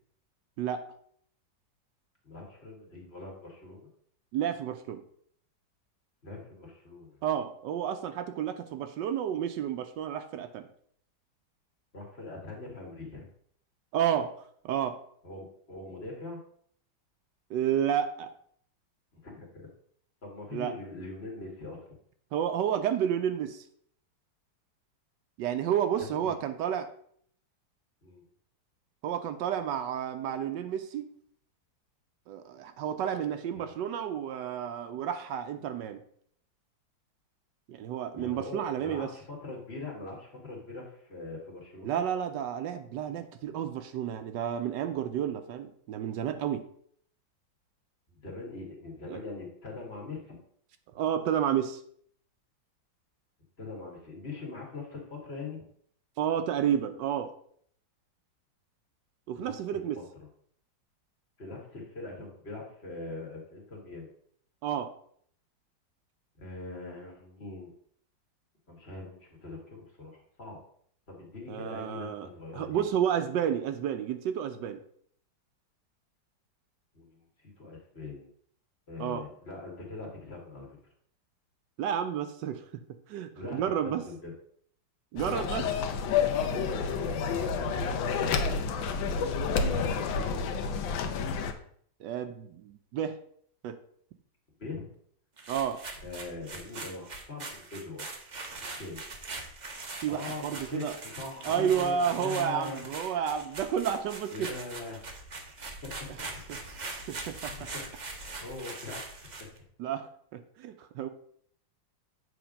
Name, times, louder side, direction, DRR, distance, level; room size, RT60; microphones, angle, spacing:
voice 1, 2.2-3.9 6.2-7.2 11.9-13.3 15.2-16.4 19.2-19.5 20.2-21.8 26.0-26.3 28.0-28.2 33.5-33.7 38.1-42.0 48.2-50.4 53.6-55.6 59.3-60.3 61.4-64.1 66.4-67.7 68.7-70.6 71.1-72.9 76.9-77.2 77.6-78.3 78.9-80.7 83.3-84.3 86.5-88.0 89.9-90.9 94.6-94.9 96.0-98.1 98.6-99.0 100.1-102.8 104.3-105.0 105.8-105.9 107.7-107.8 108.4-109.0, left 3 dB, 35° left, -1 dB, 1.7 m, -42 dB
voice 2, 4.3-5.0 7.2-10.7 13.9-14.3 14.6-15.0 17.5-18.3 20.5-20.7 22.3-23.6 25.4-26.9 29.0-31.1 32.3-36.0 37.7-39.1 41.8-46.6 49.1-49.2 50.9-51.8 56.2-57.4 59.3-60.0 64.6-64.9 71.5-72.3 72.5-74.8 79.0-79.3 81.8-82.7 83.1-84.0 85.1-85.7 86.5-86.7 92.0-93.2 93.6-93.8 95.5-95.8 100.0-101.0 101.4-104.5 106.5-106.6 107.1-107.7 109.8-111.1, right 9 dB, 80° right, 9 dB, 1.2 m, -31 dB
sound 1, 85.2-91.5, left 5 dB, 90° left, 1.5 m, -29 dB
sound 2, 95.4-109.6, right 3 dB, 40° right, 0.6 m, -42 dB
7.9 x 3.4 x 5.1 m, 0.62 s
omnidirectional pair, 2.0 m